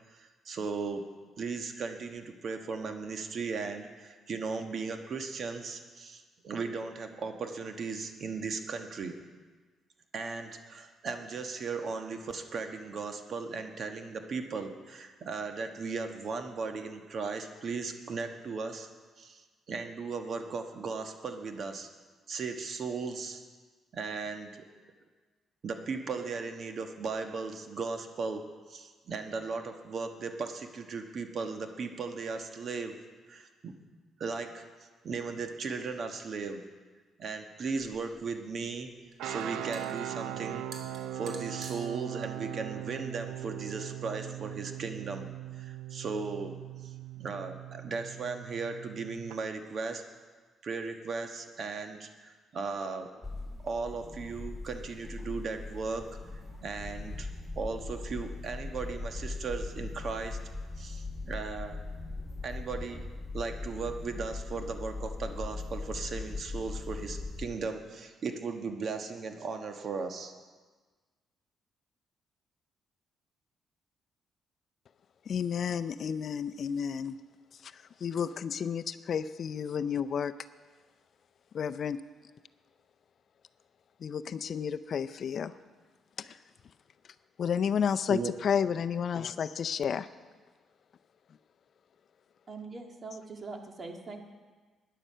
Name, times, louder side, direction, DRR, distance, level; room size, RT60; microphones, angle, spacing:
voice 1, 0.1-1.0 1.4-9.1 10.1-18.9 19.2-21.9 22.3-23.4 23.9-24.6 25.6-28.4 28.7-33.0 33.3-33.7 34.2-36.6 37.2-38.9 39.2-40.7 41.1-45.3 45.6-46.6 46.8-50.0 50.6-53.1 53.6-56.1 56.6-57.3 57.5-60.4 60.8-61.8 62.4-63.0 63.3-70.3 88.1-88.3, right 4 dB, 55° right, 6 dB, 1.3 m, -37 dB
sound 1, 37.8-43.9, right 4 dB, 70° right, 2.2 m, -52 dB
sound 2, 39.2-49.4, right 12 dB, 90° right, 0.5 m, -40 dB
sound 3, 53.2-67.4, left 3 dB, 5° left, 3.8 m, -40 dB
voice 2, 75.3-77.2 77.6-77.7 78.0-80.3 81.5-82.0 84.0-85.5 86.2-86.4 87.4-90.1, left 7 dB, 55° left, 12 dB, 0.5 m, -31 dB
voice 3, 92.5-94.2, right 3 dB, 40° right, 3 dB, 1.8 m, -42 dB
14.0 x 10.0 x 5.6 m, 1.4 s
cardioid pair, 90°, 0 cm